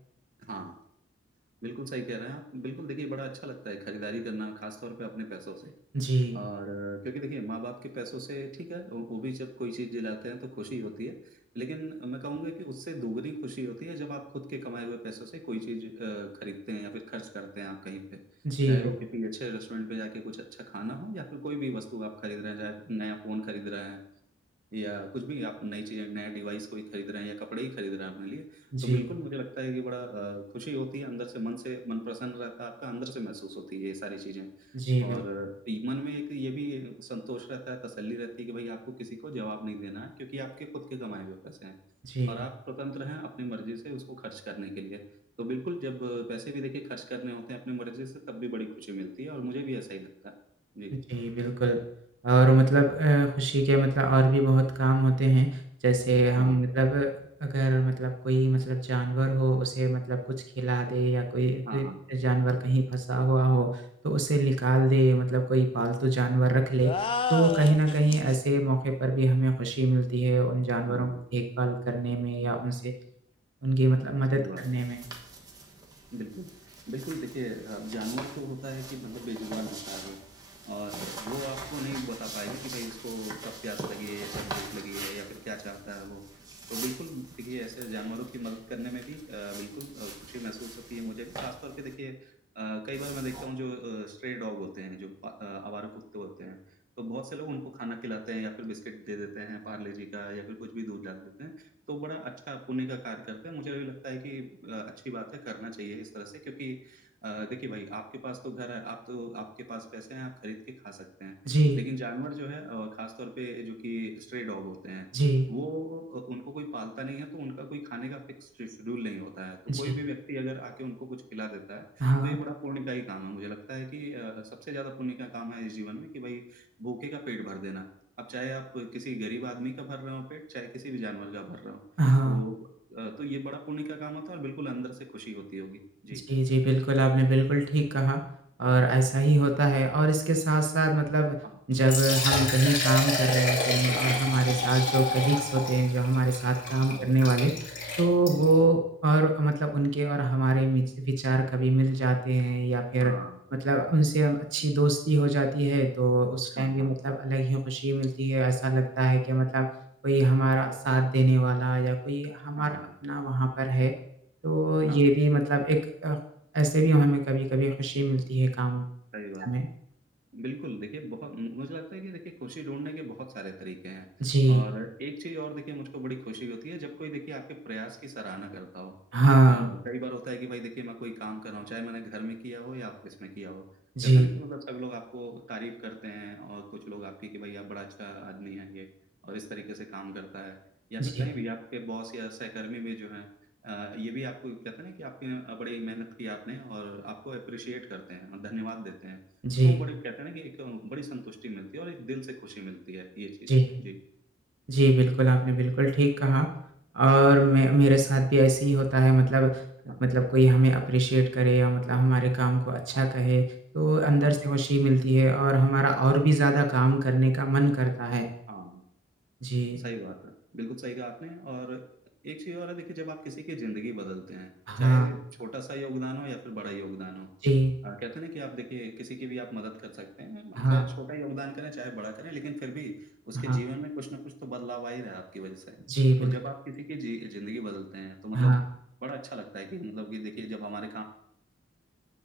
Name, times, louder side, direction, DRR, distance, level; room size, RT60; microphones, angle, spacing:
voice 1, 0.4-0.7 1.6-5.7 6.3-11.1 11.5-18.2 18.7-24.0 24.7-34.5 35.0-41.8 42.2-45.0 45.4-50.3 50.7-50.9 56.4-56.6 61.7-62.0 70.9-71.2 74.3-74.6 76.1-76.5 76.9-80.2 80.7-86.2 86.7-96.6 97.0-110.6 110.8-111.4 111.8-115.1 115.5-127.9 128.2-131.8 132.2-132.6 132.9-136.2 141.4-141.5 146.9-147.3 153.0-153.4 156.5-156.9 162.6-162.9 164.9-165.0 169.1-169.5 170.3-179.0 179.5-183.6 184.0-188.9 189.2-190.6 190.9-193.3 193.6-199.2 199.6-203.5 203.8-204.0 209.9-210.1 214.2-214.4 218.5-218.8 219.8-221.8 222.2-224.5 224.8-227.3 227.8-235.8 236.2-238.6 239.0-241.0, right 1 dB, 50° right, 4 dB, 1.0 m, -38 dB
voice 2, 5.9-6.4 18.4-18.9 28.7-29.0 34.7-35.2 42.0-42.4 51.1-51.8 52.2-57.1 57.4-67.0 67.3-72.9 73.6-75.0 111.5-111.8 115.1-115.5 119.7-119.8 122.0-122.4 132.0-132.4 136.1-138.2 138.6-141.4 141.7-147.6 148.0-153.1 153.6-159.7 160.0-163.9 164.4-166.2 166.5-168.9 169.4-169.7 174.2-174.6 179.1-179.7 184.0-184.3 191.0-191.3 199.4-199.8 203.5-203.7 204.7-206.5 206.9-209.6 210.0-218.3 219.4-219.8 224.7-225.1 227.4-227.8 230.6-230.9 233.3-233.6 235.9-236.3 238.3-238.6, right 2 dB, 80° right, 5 dB, 0.8 m, -24 dB
sound 1, 66.8-68.3, left 4 dB, 30° left, 0.4 m, -31 dB
sound 2, 74.6-91.9 92.9-93.5, right 3 dB, 20° right, 1.1 m, -43 dB
Liquid, 141.7-148.6, left 2 dB, 45° left, 2.2 m, -29 dB
9.4 x 3.9 x 6.5 m, 0.71 s
head